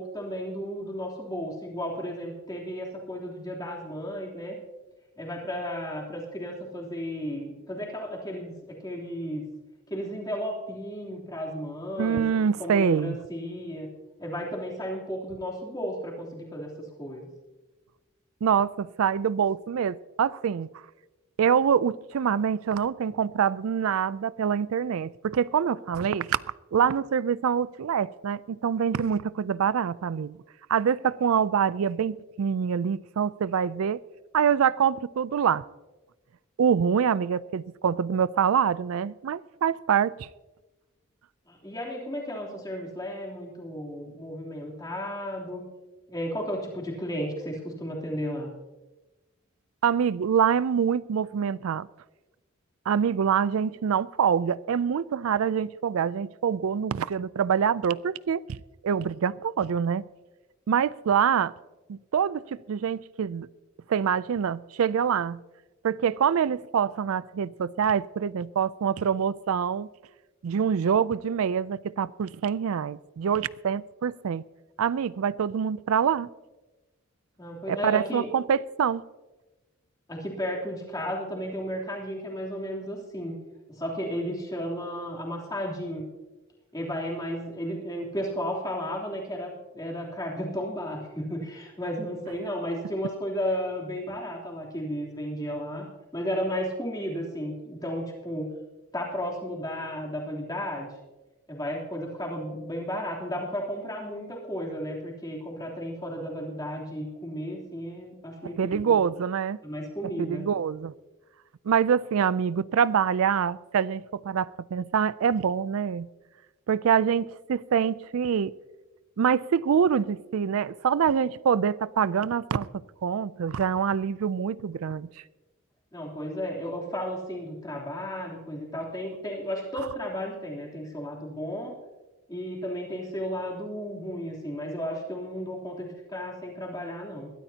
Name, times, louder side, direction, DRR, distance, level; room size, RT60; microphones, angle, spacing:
voice 1, 0.0-4.6 5.2-9.4 9.9-12.2 12.6-13.9 14.2-16.7 17.0-17.3 41.5-45.6 46.1-48.5 77.4-78.3 80.1-83.4 83.7-86.0 86.7-95.8 96.1-98.5 98.9-100.9 101.5-109.0 109.6-110.4 125.9-131.7 132.3-137.3, equal, 20° left, -2 dB, 3.1 m, -34 dB
voice 2, 12.0-13.2 18.4-20.7 21.4-26.4 26.7-30.4 30.7-34.0 34.3-35.6 36.6-40.3 49.8-51.9 52.9-58.4 58.8-60.0 60.7-61.5 61.9-63.5 63.9-65.4 65.8-69.9 70.4-74.4 74.8-76.3 77.7-79.0 108.4-109.6 110.2-110.9 111.7-116.1 116.7-118.5 119.2-122.7 123.0-125.1, right 7 dB, 90° right, 19 dB, 0.4 m, -25 dB
21.5 x 13.0 x 2.8 m, 1.1 s
head